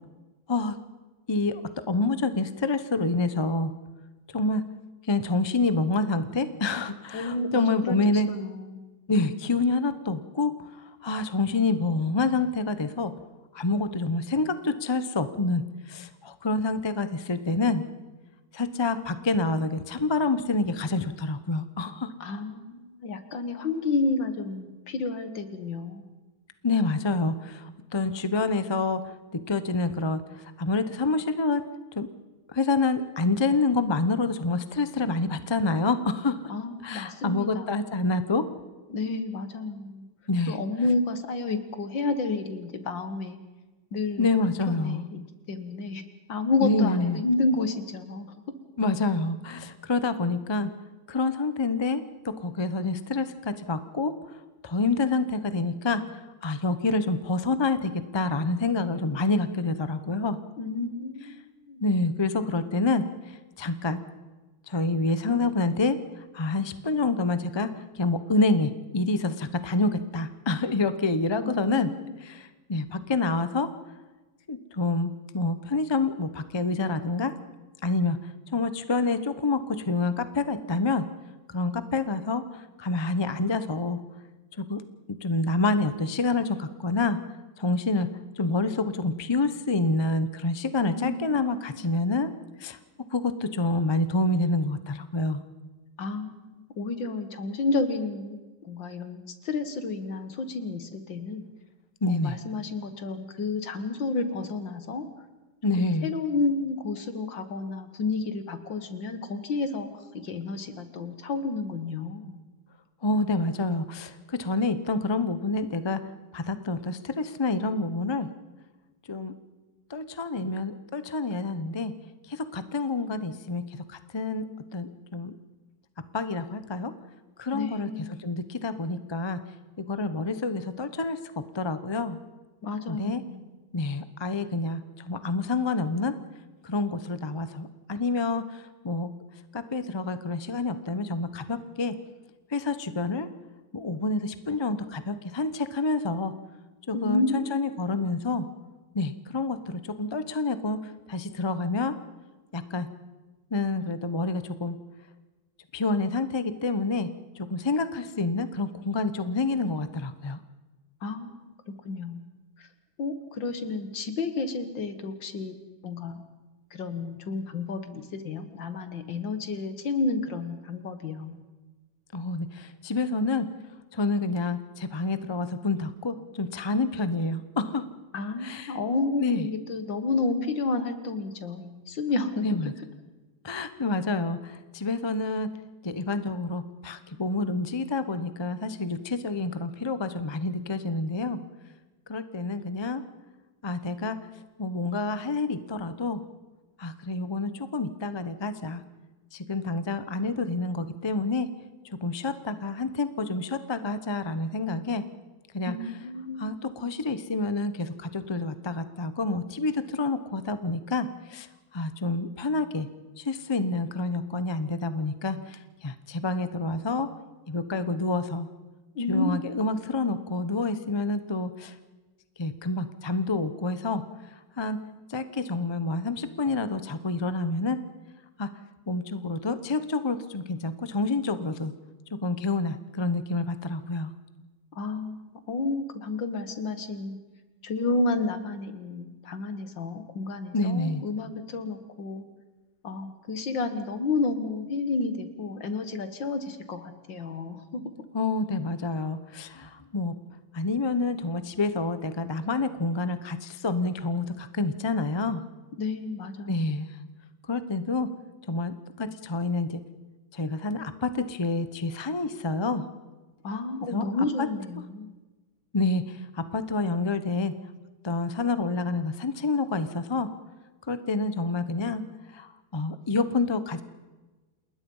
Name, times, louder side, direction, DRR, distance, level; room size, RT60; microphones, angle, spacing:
voice 1, 1.3-1.6 1.9-3.7 4.3-4.6 5.1-8.3 9.1-10.5 11.0-13.1 13.5-15.6 15.9-17.8 18.5-22.1 26.6-29.0 29.5-31.6 32.0-32.1 32.5-36.3 36.8-38.4 40.3-40.6 44.2-45.0 46.6-47.2 48.8-50.7 51.1-54.1 54.6-60.4 61.8-64.0 64.7-66.0 66.3-67.7 68.0-71.9 72.2-73.7 74.5-77.3 77.8-81.0 81.5-84.0 84.6-84.8 85.2-87.2 87.6-88.1 88.4-92.3 92.6-92.8 93.1-95.4 102.0-102.4 105.6-106.1 113.0-116.0 116.3-118.3 119.1-119.3 119.9-121.9 122.3-123.6 123.9-124.5 124.7-125.4 126.1-126.9 127.4-127.9 128.2-129.4 129.9-131.2 131.5-132.2 132.9-133.2 133.7-136.1 136.6-139.1 139.5-141.9 142.5-143.3 143.7-146.3 146.9-148.5 148.9-150.8 151.1-151.9 152.5-152.9 153.5-154.8 155.7-157.1 157.4-160.4 172.1-173.5 173.9-177.8 178.4-178.8 179.2-179.5 182.4-182.7 183.4-185.5 185.8-191.4 192.1-193.0 193.6-194.2 194.6-196.2 196.8-198.8 199.3-201.5 202.0-205.0 205.5-205.7 206.4-211.5 211.7-212.9 213.2-217.1 217.5-218.5 219.1-221.7 222.4-224.0 224.6-224.8 225.1-227.8 228.4-228.5 228.9-231.7 232.2-234.1 240.5-241.0 248.1-250.1 250.5-255.4 256.5-256.9 257.5-258.1 258.5-259.8 260.3-262.8 263.9-264.2 265.7-267.5 268.0-270.3 270.9-272.0 272.3-273.8, left 3 dB, 30° left, 11 dB, 0.4 m, -27 dB
voice 2, 7.1-8.8 22.2-26.1 36.5-37.8 38.9-40.1 40.5-43.4 43.9-45.2 45.5-48.3 60.6-61.9 71.4-72.2 91.0-91.9 96.0-101.4 102.1-105.1 105.8-112.4 127.5-128.3 132.6-133.5 146.9-148.1 161.0-161.5 161.8-162.2 162.6-162.7 163.0-165.5 165.8-166.2 166.7-171.4 178.1-182.6 205.7-206.5 219.0-219.5 234.8-237.2 237.6-242.3 242.8-247.8 255.8-256.6 263.4-265.1, left 3 dB, 65° left, 9 dB, 2.3 m, -31 dB
28.5 x 20.5 x 5.5 m, 1.2 s
omnidirectional pair, 2.2 m